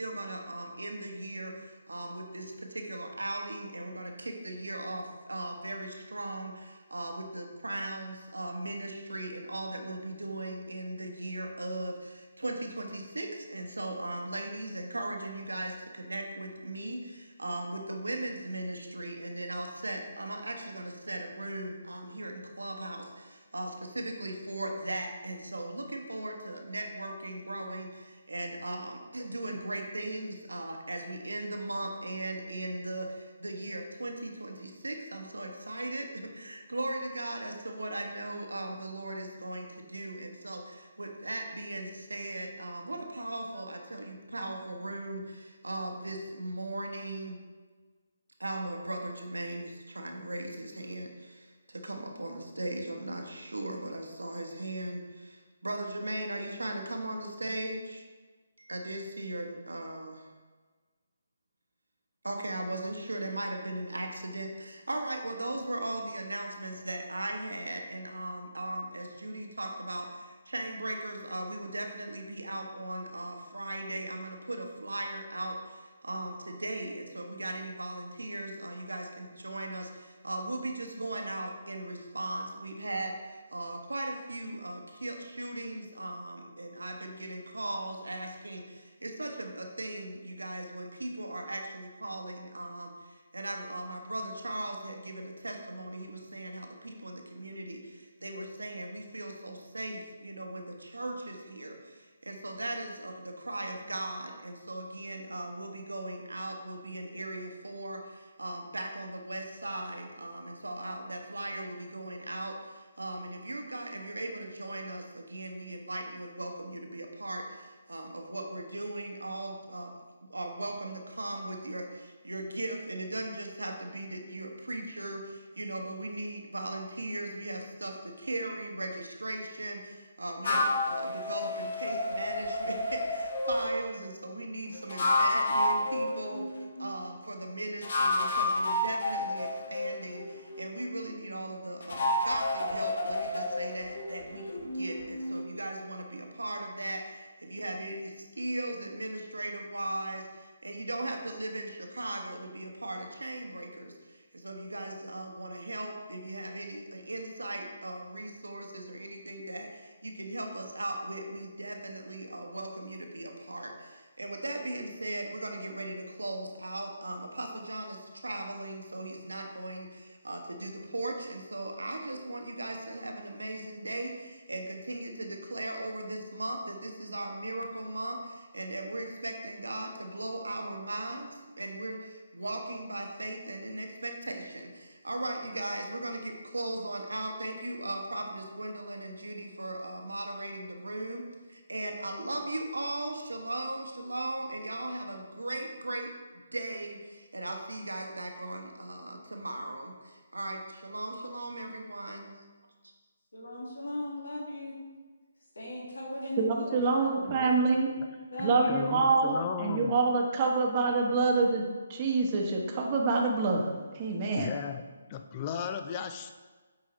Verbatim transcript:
We're going to um, end the year um, with this particular outing, and we're going to kick the year off uh, very strong uh, with the Crowns uh, ministry and all that we'll be doing in the year of twenty twenty-six. And so, um, ladies, encouraging you guys to connect with me um, with the women's ministry, and then I'll set, I'm actually going to set a room um, here in Clubhouse uh, specifically for that. And so, looking forward to networking, growing, and um, doing great things uh, as we end the month and in the, the year twenty twenty-six. I'm so excited. Glory to God as to what I know um, the Lord is going to do. And so with that being said, uh, what a powerful, I tell you, powerful room uh, this morning. I don't know, Brother Jermaine is trying to raise his hand to come up on the stage. I'm not sure, but I saw his hand. Brother Jermaine, are you trying to come on the stage? I did see your, uh, okay, I wasn't sure. There might have been an accident. All right, well, those were all the announcements that I had. And um, um, as Judy talked about chain breakers, uh, we will definitely be out on uh, Friday. I'm going to put a flyer out um, today. And so if you got any volunteers, uh, you guys can join us. Uh, we'll be just going out in response. We've had uh, quite a few uh, kill shootings, um, and I've been getting calls asking. It's such a, a thing, you guys, when people are actually calling. Um, and I, uh, my brother Charles had given a testimony. He was saying how the people in the community, they were saying, we feel so safe, you know, when the church is here. And so that is uh, the cry of God. And so again, uh, we'll be going out. We'll be in Area four, um, back on the west side. Um, and so uh, that flyer will be going out. Um, and if you're, gonna, if you're able to join us, again, we invite you and welcome you to be a part um, of what we're doing. All uh, are welcome to come with your, your gift. And it doesn't just have to be that you're a preacher, you know, but we need volunteers. We have stuff to carry, registration, um, involved in case management, files, and so we need some admin people uh, for the ministry. So we're definitely expanding, and we really, you know, the uh, God will help us, let's say, that, that we can get. And so if you guys want to be a part of that, if you have any skills, administrative-wise, and you don't have to live in Chicago to be a part of Chain Breakers. And so if you guys uh, want to help, if you have any uh, insight, uh, resources, or anything that you can help us out with, we definitely uh, welcome you to be a part. And with that being said, we're going to get ready to close out. Um, Apostle John is traveling, so he's not going uh, to do the porch. And so I just want you guys to have an amazing day and continue to declare over this month that this is our miracle month, and that we're expecting God to blow our minds, and we're walking by faith and in expectation. All right, you guys, we're going to get closed on out. Thank you, uh, Prophetess Gwendolyn and Judy, for uh, moderating the room. And I love you all. Shalom, shalom. And y'all have a great, great day. And I'll see you guys back on uh, tomorrow. All right, shalom, shalom, everyone. Shalom, shalom. Love you. Staying covered in Shalom, shalom, family. Love you all. Shalom. And you all are covered by the blood of the Jesus. You're covered by the blood. Amen. Yeah, the blood of Yahshua.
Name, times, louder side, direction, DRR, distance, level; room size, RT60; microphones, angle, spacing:
voice 1, 0.0-47.4 48.4-58.0 58.6-60.3 62.2-119.9 120.3-136.4 136.8-202.4, right 1 dB, 85° right, 3 dB, 1.1 m, -38 dB
sound 1, 130.4-133.7 134.7-136.9 137.8-141.1 141.8-145.4, left 1 dB, 60° left, 1.2 m, -30 dB
voice 2, 203.3-204.8 205.5-207.5 208.3-209.0, left 1 dB, 80° left, -3 dB, 1.8 m, -37 dB
voice 3, 206.4-207.9 208.4-211.6 211.9-213.7 214.0-214.5, right 3 dB, 35° right, 0 dB, 0.9 m, -26 dB
voice 4, 208.7-209.9 214.3-216.3, left 7 dB, 30° left, 8 dB, 0.4 m, -35 dB
7.9 x 4.7 x 3.1 m, 1.4 s
figure-of-eight pair, 145°, 0 cm